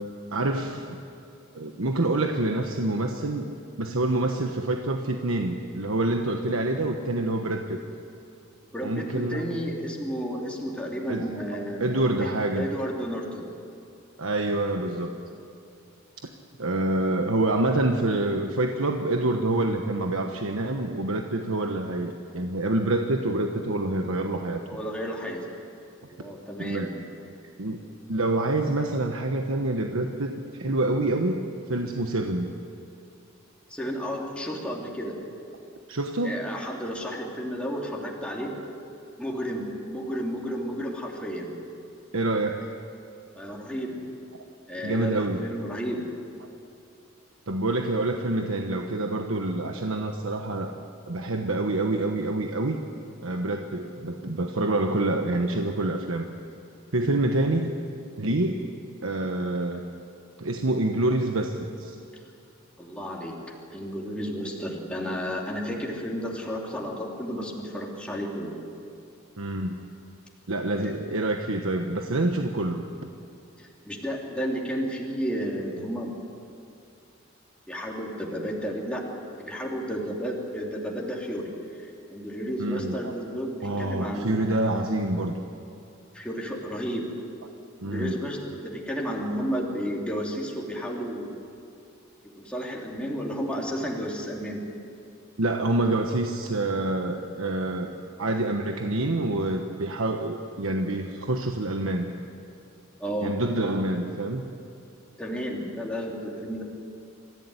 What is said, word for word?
عارف ممكن اقول لك لنفس الممثل، بس هو الممثل في فايت كلاب فيه اتنين، اللي هو اللي انت قلت لي عليه ده، والتاني اللي هو براد بيت. براد بيت ممكن والتاني اسمه اسمه تقريبا آه، ادوارد حاجة. ادوارد نورتون. ايوه بالظبط. آه هو عامة في فايت كلاب ادوارد هو اللي كان ما بيعرفش ينام، وبراد بيت هو اللي هي يعني هيقابل براد بيت، وبراد بيت هو اللي هيغير له حياته. هو اللي غير له حياته. اه تمام. لو عايز مثلا حاجة تانية لبراد بيت حلوة قوي قوي، فيلم اسمه سيفن. سيفن اه شفته قبل كده. شفته؟ آه، حد رشح لي الفيلم ده واتفرجت عليه. مجرم مجرم مجرم مجرم حرفيا. ايه رأيك؟ آه، رهيب. جامد آه، قوي. فيلم رهيب. طب بقول لك هقول لك فيلم تاني لو كده برضو، ال- عشان انا الصراحة بحب قوي قوي قوي قوي قوي آه، براد بيت، بت- بتفرج له على كل يعني شبه كل افلامه. في فيلم تاني ليه آه اسمه انجلوريوس باستردز. الله عليك، انجلوريوس باسترد. انا انا فاكر الفيلم ده اتفرجت على لقطات كله بس ما اتفرجتش عليه كله. امم لا لازم، ايه رايك فيه؟ طيب بس لازم تشوفه كله. مش ده ده اللي كان فيه آه، هما بيحاربوا الدبابات تقريبا؟ لا، بيحاربوا الدبابات الدبابات ده فيوري. انجلوريوس امم باسترد دول بيتكلم اه فيوري عن ده عظيم برضو. فيوري ف- رهيب. انجلوريوس امم باسترد ده بيتكلم عن ان هما بي- جواسيس وبيحاولوا يبقوا لصالح الالمان، ولا هما اساسا جواسيس المان؟ لا هما جواسيس آه آه عادي امريكانيين، وبيحاولوا يعني بيخشوا في الالمان، يعني اه ضد اه الالمان، فاهم؟ تمام. لا لا، الفيلم ده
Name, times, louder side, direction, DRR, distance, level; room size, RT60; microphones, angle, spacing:
voice 1, 0.3-1.0 1.5-3.5 3.8-7.8 8.8-9.5 11.1-11.3 11.8-12.7 14.2-15.1 16.2-16.3 16.6-24.6 26.6-26.9 27.6-27.8 28.1-32.5 35.9-36.4 42.1-42.7 44.8-45.5 47.5-50.7 51.1-52.8 53.2-56.3 56.9-57.7 58.2-58.6 59.0-59.9 60.4-62.0 69.4-69.8 70.5-72.8 82.6-83.1 83.6-85.4 87.8-88.1 95.4-97.9 98.2-102.1 103.2-104.4, right 2 dB, 90° right, 4 dB, 1.3 m, -27 dB
voice 2, 8.7-11.9 12.2-13.4 24.7-25.4 26.1-27.0 33.7-35.1 36.2-38.5 39.2-41.5 43.4-44.0 44.7-46.1 62.8-63.3 63.7-68.6 70.8-70.9 73.6-76.2 77.7-79.0 79.5-81.5 81.8-84.5 86.1-87.1 87.8-91.5 92.2-94.6 103.0-103.3 105.2-106.6, equal, 5° left, -2 dB, 3.3 m, -32 dB
24.5 x 15.5 x 9.8 m, 2.6 s
head